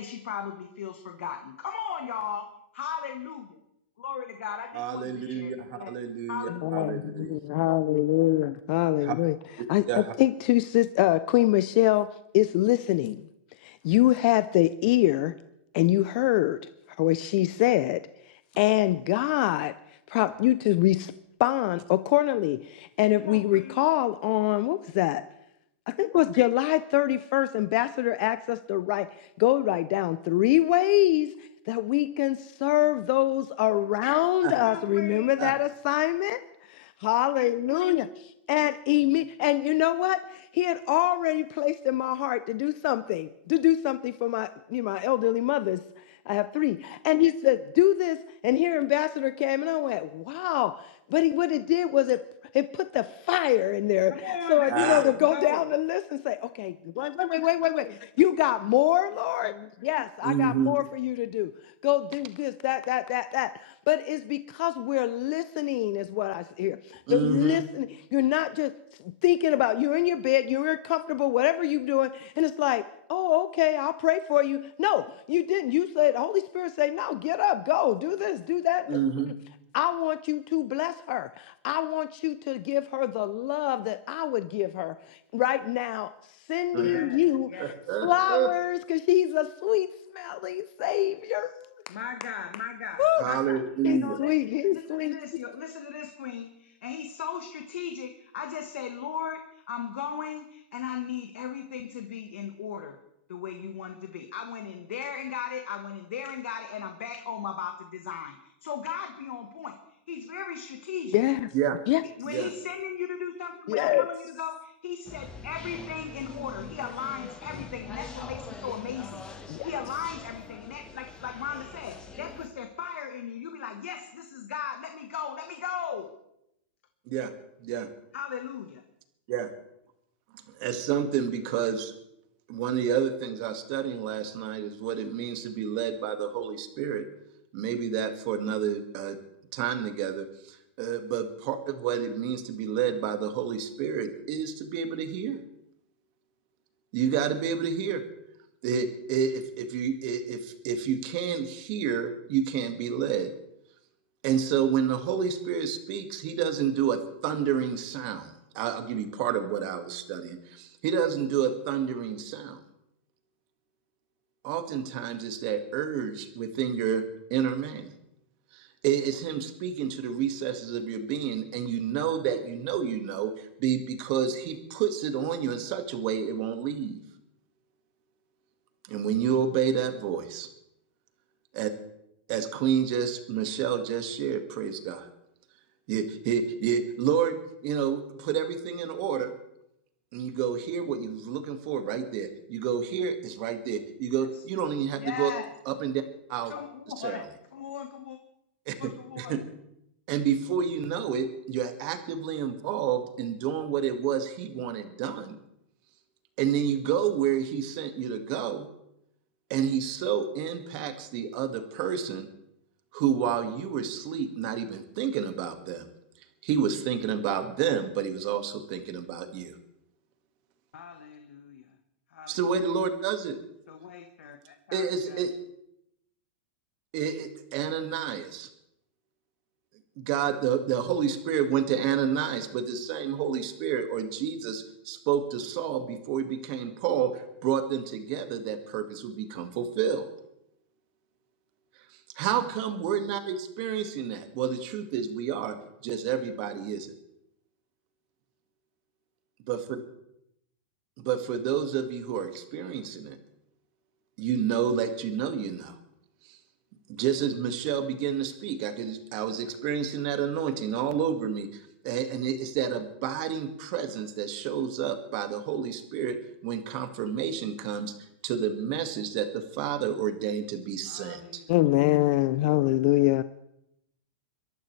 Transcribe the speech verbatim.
she probably feels forgotten. Come on, y'all. Hallelujah. Glory to God. I just hallelujah, hallelujah, hallelujah, hallelujah, hallelujah. I, I think too, uh, Queen Michelle is listening. You had the ear and you heard what she said, and God prompted you to respond accordingly. And if we recall on, what was that? I think it was July thirty-first, Ambassador asked us to write, go write down three ways that we can serve those around us. Remember that assignment? Hallelujah. And he, and you know what? He had already placed in my heart to do something, to do something for my, you know, my elderly mothers. I have three. And he said, do this. And here Ambassador came and I went, wow. But he, what it did was it it put the fire in there. So, you know, to go down the list and say, okay, wait, wait, wait, wait, wait, wait. You got more, Lord? Yes, I got mm-hmm. more for you to do. Go do this, that, that, that, that. But it's because we're listening is what I hear. You're mm-hmm. listening. You're not just thinking about, you're in your bed, you're comfortable, whatever you're doing. And it's like, oh, okay, I'll pray for you. No, you didn't. You said, the Holy Spirit said, no, get up, go, do this, do that. Mm-hmm. I want you to bless her. I want you to give her the love that I would give her right now. Sending you flowers because she's a sweet smelling Savior. My God, my God. Hallelujah. He's sweet. He's sweet. Listen, listen to this, Queen. And he's so strategic. I just say, Lord, I'm going and I need everything to be in order the way you want it to be. I went in there and got it. I went in there and got it. And I'm back home about to design. So God be on point. He's very strategic. Yes. Yeah. Yeah. When yeah. he's sending you to do something, when yes. he's telling you to go, he set everything in order. He aligns everything. And that's what makes it so amazing. Yes. He aligns everything. And that, like, like Rhonda said, that puts that fire in you. You'll be like, yes, this is God. Let me go. Let me go. Yeah. Yeah. Hallelujah. Yeah. That's something, because one of the other things I was studying last night is what it means to be led by the Holy Spirit. Maybe that for another uh, time together. Uh, but part of what it means to be led by the Holy Spirit is to be able to hear. You got to be able to hear. If, if you if if you can't hear, you can't be led. And so when the Holy Spirit speaks, he doesn't do a thundering sound. I'll give you part of what I was studying. He doesn't do a thundering sound. Oftentimes it's that urge within your inner man. It's him speaking to the recesses of your being, and you know that you know you know because he puts it on you in such a way it won't leave. And when you obey that voice, as Queen just Michelle just shared, praise God. You, you, you, Lord, you know, put everything in order. And you go here, what you was looking for, right there. You go here, it's right there. You go, you don't even have yes. to go up and down out necessarily. Come on, come on, come on. Come on. And before you know it, you're actively involved in doing what it was he wanted done. And then you go where he sent you to go. And he so impacts the other person who, while you were asleep, not even thinking about them, he was thinking about them, but he was also thinking about you. Hallelujah. It's the way the Lord does it. The way, sir. It's, it, it, it, Ananias. God, the, the Holy Spirit went to Ananias, but the same Holy Spirit, or Jesus, spoke to Saul before he became Paul, brought them together that purpose would become fulfilled. How come we're not experiencing that? Well, the truth is we are, just everybody isn't. But for, but for those of you who are experiencing it, you know that you know you know. Just as Michelle began to speak, I could I was experiencing that anointing all over me. And it's that abiding presence that shows up by the Holy Spirit when confirmation comes to the message that the Father ordained to be sent. Amen. Hallelujah.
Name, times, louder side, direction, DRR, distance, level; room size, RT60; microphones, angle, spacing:
voice 1, 0.0-3.6 4.0-5.9 6.3-6.9 23.2-23.8 34.5-35.3 54.1-55.7 86.8-87.8 91.9-93.6 93.9-94.4 94.7-103.0 103.3-111.1 112.2-119.3 119.6-126.1 128.1-128.8 194.3-194.4 194.9-195.5 196.5-198.2 198.8-199.4 220.7-221.6 222.1-222.4 223.7-225.3 270.9-271.8 272.7-272.8, left 9 dB, 85° left, 6 dB, 1.2 m, -37 dB
voice 2, 4.7-5.6 5.9-7.4 9.0-9.2 9.9-10.1 34.4-34.5 35.4-35.5 54.7-55.0 60.2-60.7 67.1-67.6 78.9-79.4 86.7-86.9 87.6-88.5 93.2-94.2 111.5-111.8 112.3-112.5 127.1-127.3 127.6-127.9 129.3-129.5 130.5-131.9 132.5-137.0 137.5-139.2 139.5-145.4 146.9-148.0 148.6-153.3 154.2-162.6 164.4-167.0 167.3-167.9 168.5-177.0 178.9-180.5 181.5-181.7 182.3-185.1 185.9-187.4 187.6-189.3 190.1-195.3 195.7-196.0 196.3-196.5 197.0-197.2 198.7-198.9 199.2-199.4 200.1-205.4 206.4-208.7 209.5-212.3 212.9-215.9 216.4-219.5 222.3-223.4 224.7-225.3 226.9-228.5 230.0-240.1 242.2-245.6 245.8-246.9 249.5-249.8 251.0-253.2 254.2-255.7 256.3-256.4 256.9-266.2 266.4-267.9 268.2-271.4, right 8 dB, 45° right, 7 dB, 1.8 m, -29 dB
voice 3, 6.5-9.4 9.7-12.1 12.3-13.2 13.6-15.3 15.7-16.6 17.0-18.0 18.6-19.7 20.1-21.1 21.4-25.2 25.9-36.4 37.0-38.0 38.5-45.8 46.3-52.2 52.5-59.5 59.8-61.5 61.8-68.7 69.0-72.8 73.1-79.0 79.7-86.1 86.5-87.7 88.0-92.0 93.0-93.2 93.8-95.2 111.1-111.5 111.9-112.0 113.7-114.1 119.5-119.7 271.5-273.2, left 16 dB, 50° left, 14 dB, 0.5 m, -25 dB
sound 1, 115.1-122.5, left 4 dB, 15° left, 1.0 m, -44 dB
26.0 x 13.0 x 3.2 m, 0.79 s
supercardioid pair, 150°, 6 cm